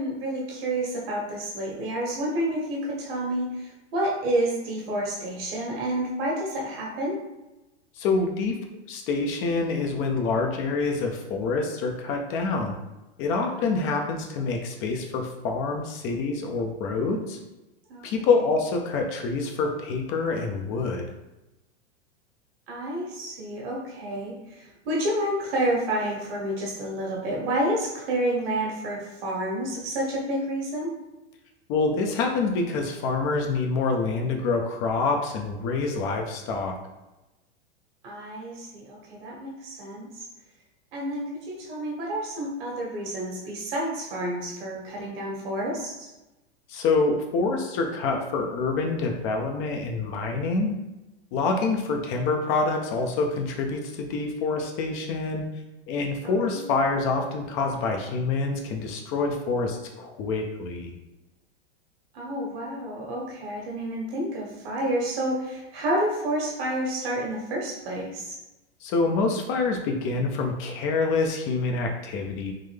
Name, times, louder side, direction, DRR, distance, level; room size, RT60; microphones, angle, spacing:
voice 1, 0.0-7.2 13.5-14.0 17.9-18.0 22.7-30.9 38.0-40.3 40.9-46.1 51.5-52.0 56.2-56.6 62.1-68.4, right 1 dB, 60° right, -1 dB, 1.4 m, -29 dB
voice 2, 8.0-8.6 8.9-12.8 13.2-17.4 18.0-21.0 31.7-36.8 46.7-50.7 51.3-55.4 55.9-61.0 68.8-72.5, left 3 dB, 40° left, 3 dB, 0.6 m, -26 dB
3.7 x 2.7 x 3.3 m, 1.0 s
hypercardioid pair, 110°, 33 cm